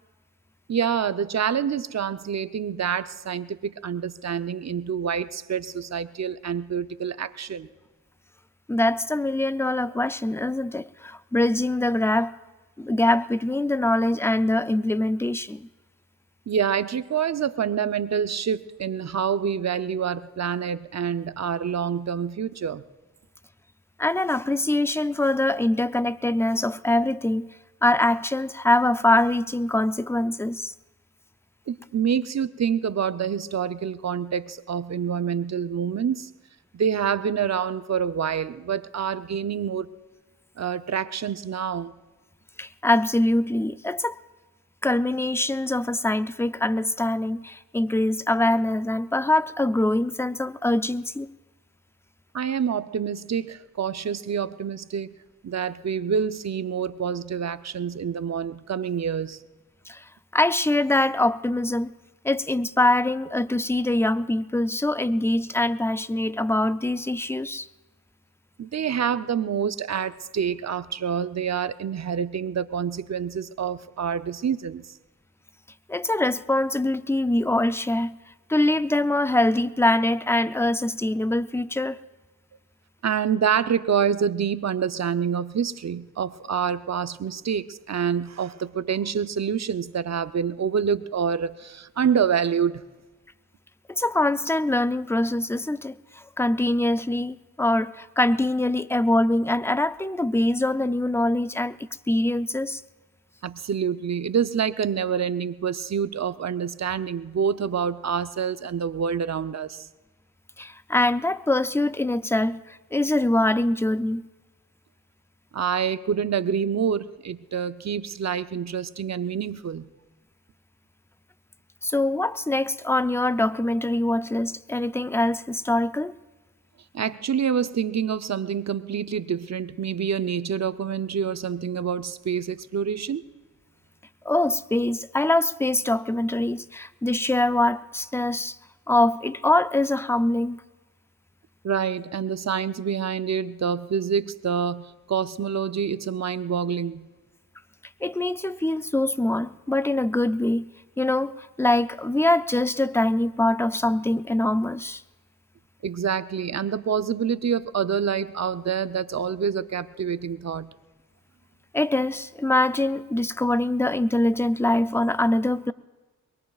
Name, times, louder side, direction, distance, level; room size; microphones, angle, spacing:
voice 1, 0.7-7.7 16.5-22.8 31.7-36.3 36.7-39.9 40.6-41.9 52.3-55.1 55.4-59.4 68.6-74.9 83.0-92.8 103.4-109.9 115.5-119.8 126.9-133.2 141.6-147.1 155.8-160.7, right 7 dB, 45° right, 0.6 m, -27 dB
voice 2, 8.7-12.3 12.8-15.7 24.0-27.5 27.8-30.7 42.6-44.2 44.8-51.3 59.9-60.0 60.3-61.9 62.2-67.7 75.9-78.2 78.5-82.0 93.9-101.8 102.1-102.8 110.6-114.2 121.8-126.1 134.3-138.6 138.9-140.6 148.0-150.7 151.0-155.0 161.7-165.7, left 1 dB, 5° left, 0.4 m, -23 dB
23.0 x 22.0 x 2.4 m
cardioid pair, 55°, 36 cm